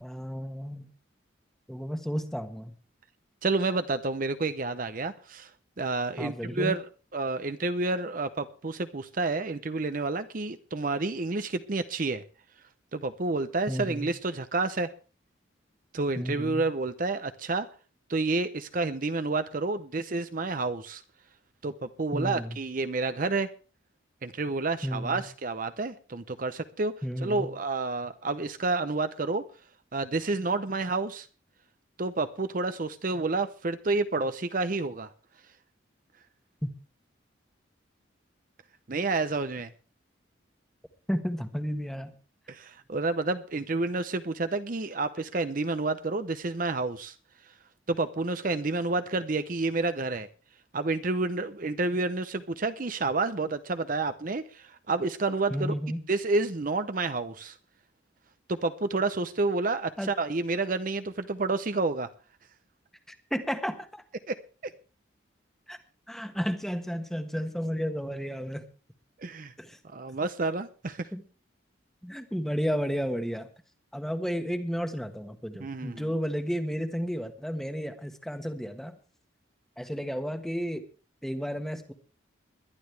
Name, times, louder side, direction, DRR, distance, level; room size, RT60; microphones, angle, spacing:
voice 1, 0.0-0.9 1.7-2.7 6.2-6.8 13.7-14.1 16.2-16.6 22.1-22.6 24.8-25.2 27.0-27.5 36.6-36.7 41.1-42.1 55.5-56.0 60.0-60.1 63.3-64.0 65.7-65.8 66.1-68.7 69.6-69.8 71.1-71.2 72.0-73.5 73.9-78.9 79.8-80.8 81.2-81.9, equal, ahead, 7 dB, 1.3 m, -32 dB
voice 2, 3.4-5.5 5.8-6.8 7.1-12.2 12.9-14.9 15.9-17.7 18.1-21.0 21.6-23.5 24.2-26.9 27.2-29.4 29.9-31.3 32.0-35.1 38.9-39.7 42.5-47.1 47.9-50.3 50.7-55.7 56.1-57.6 58.5-62.1 64.3-64.7 69.2-69.5 69.8-71.1 75.6-76.1, right 3 dB, 45° right, 10 dB, 0.6 m, -29 dB
21.0 x 11.5 x 3.3 m, 0.36 s
head